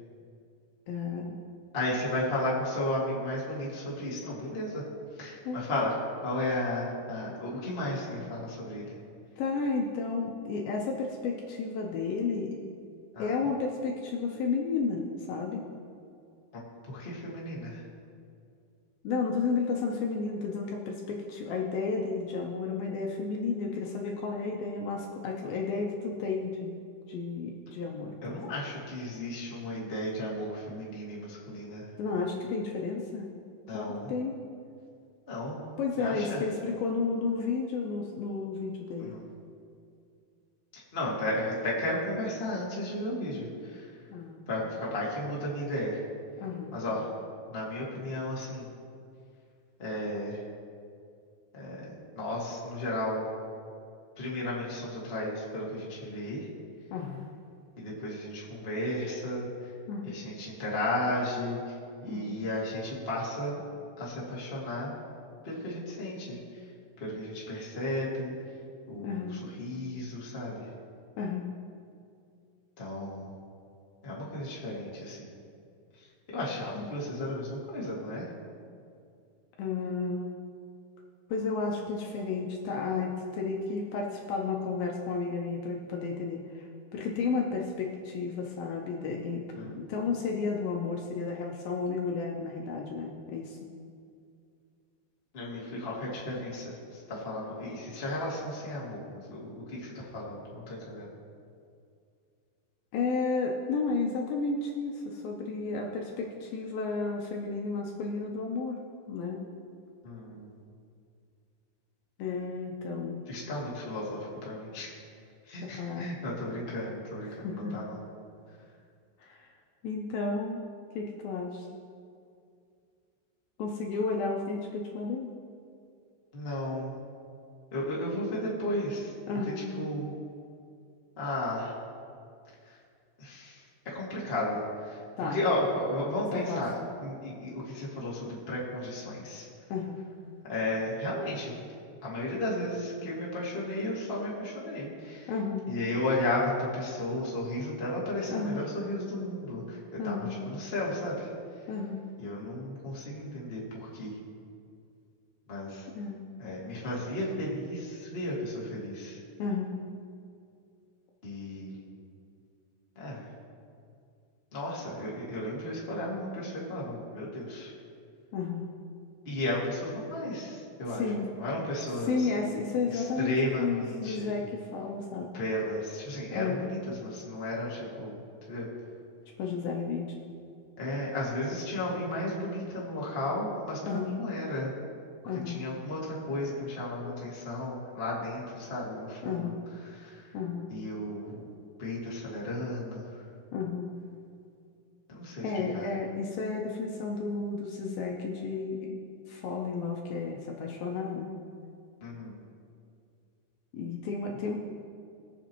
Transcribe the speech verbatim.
É, Aí você vai falar com o seu amigo mais bonito sobre isso. Não, beleza. Mas fala, qual é a, a- o que mais você me fala sobre ele? tá, então, e essa perspectiva dele é Ah, uma perspectiva feminina, sabe? por que feminina? Não, não tô dizendo que ele tá sendo feminino, tô dizendo que a perspectiva, a ideia dele de amor é uma ideia feminina. Eu queria saber qual é a ideia mascu... a, a ideia que tu tem de, de, de amor, Eu por não exemplo. acho que existe uma ideia de amor feminina e masculina. Tu não acha que tem diferença? Claro que Não, tem. não. Pois Você é, isso que acha? ele explicou no, no vídeo, no, no vídeo dele. Hum. Não, até, até quero conversar antes de ver o vídeo. Ah, Pra, tá. capaz que muda a minha ideia. Aham. Mas ó, na minha opinião, assim, é, é, nós, no geral, primeiramente somos atraídos pelo que a gente vê, Aham. e depois a gente conversa, e a Aham. gente interage, e a gente passa a se apaixonar pelo que a gente sente, pelo que a gente percebe, o Aham. sorriso, sabe? Aham. Então, é uma coisa diferente, assim. Eu achava que vocês eram a mesma coisa, não é? Aham. Pois eu acho que é diferente, tá? Ai, tu teria que participar de uma conversa com uma amiga minha para poder entender. Porque tem uma perspectiva, sabe? de- em- Hum. Então não seria do amor, seria da relação homem e mulher, na realidade, né? É isso. E qual que é a diferença? Você tá falando. Existe a relação sem amor, mas o, o que que você tá falando? Não tô entendendo. É, não, é exatamente isso, sobre a perspectiva feminina e masculina do amor, né? Hum, É, então, isso tá muito filosófico pra mim. já tá. Não, tô brincando, tô brincando, não tá não. Então, o que que tu acha? Conseguiu olhar o vídeo que eu te mandei? Não, eu, eu, eu vou ver depois, porque Aham, tipo, ah, é complicado. Porque, tá, ó, v- v- vamos essa pensar parte. em, em- em o que você falou sobre pré-condições. Aham, É, realmente, a maioria das vezes que eu me apaixonei, eu só me apaixonei. aham, E aí eu olhava pra pessoa, o sorriso dela parecia o melhor aham, sorriso do mundo. Eu tava aham, tipo no céu, sabe? aham, E eu não consigo entender por quê, mas aham, é, me fazia feliz ver a pessoa feliz. aham. E é, nossa, eu, eu eu lembro de vez que eu olhava pra uma pessoa e falava, meu Deus. Aham. E eram pessoas normais, eu acho. Sim, Não eram sim, pessoas essa- isso é exatamente o que os, os extremamente Jack falam, sabe? belas. Tipo assim, eram É, bonitas, mas não eram tipo, entendeu? tipo a Gisele Bündchen. É, às vezes tinha alguém mais bonita no local, mas pra mim Aham, não era. Porque aham, tinha alguma outra coisa que me chamava a atenção lá dentro, sabe? No fundo. aham, aham, E o peito acelerando. aham. Eu não sei explicar. É, é, isso é a definição do, do Zizek de fall in love, que é se apaixonar, né? Uhum. E tem uma, tem,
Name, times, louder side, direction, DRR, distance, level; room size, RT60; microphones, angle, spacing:
voice 1, 0.9-1.4 5.5-5.7 9.4-12.5 13.2-15.0 15.3-15.6 19.0-26.8 27.1-28.5 32.0-33.3 33.7-34.4 35.8-39.2 44.1-44.5 46.4-46.7 56.9-57.3 59.9-60.1 62.1-62.4 69.0-69.4 71.2-71.5 76.7-76.9 79.6-80.3 81.3-93.6 102.9-108.8 109.1-109.4 112.2-113.2 115.6-116.1 117.3-117.8 119.2-119.5 119.8-120.6 120.9-121.7 123.6-125.3 129.3-129.7 135.2-135.6 136.3-136.6 139.7-140.0 145.3-145.6 148.3-148.6 150.0-150.4 151.7-152.1 156.0-156.2 159.4-159.8 168.3-168.7 170.9-171.3 172.1-173.3 173.6-175.3 176.3-176.6 179.4-180.1 183.8-184.1 185.3-185.6 189.2-189.6 190.3-190.7 193.5-193.9 195.4-199.0 199.3-201.3 203.7-204.6, left 4 dB, 75° left, 0 dB, 2.3 m, -32 dB
voice 2, 1.7-4.9 5.2-6.0 6.2-8.9 13.1-13.3 16.5-16.6 16.9-17.8 28.2-31.9 33.7-34.1 35.3-35.6 36.0-36.4 39.0-39.2 40.7-44.0 44.5-46.0 46.7-47.1 47.5-48.7 49.8-50.4 51.5-53.3 54.2-56.5 57.8-59.7 60.0-61.8 62.0-63.6 64.0-64.9 65.4-66.6 67.0-68.3 68.9-70.7 72.8-73.3 74.0-75.3 76.3-78.3 89.5-89.8 95.3-101.1 110.0-110.5 113.3-114.9 115.5-118.0 126.3-127.0 127.7-129.1 129.4-130.1 131.2-131.7 132.6-132.8 133.2-139.4 140.5-141.6 142.0-145.3 145.7-151.3 152.2-154.2 155.5-155.9 156.4-159.2 161.2-161.8 162.9-163.3 164.5-167.7 169.2-172.3 172.9-174.4 175.2-178.1 178.5-178.7 180.8-184.7 185.4-189.5 189.8-190.3 190.7-191.5 191.8-193.2 195.1-195.9 202.0-202.3, left 1 dB, 35° left, -5 dB, 0.9 m, -34 dB
21.0 x 7.0 x 3.0 m, 2.4 s
omnidirectional pair, 4.8 m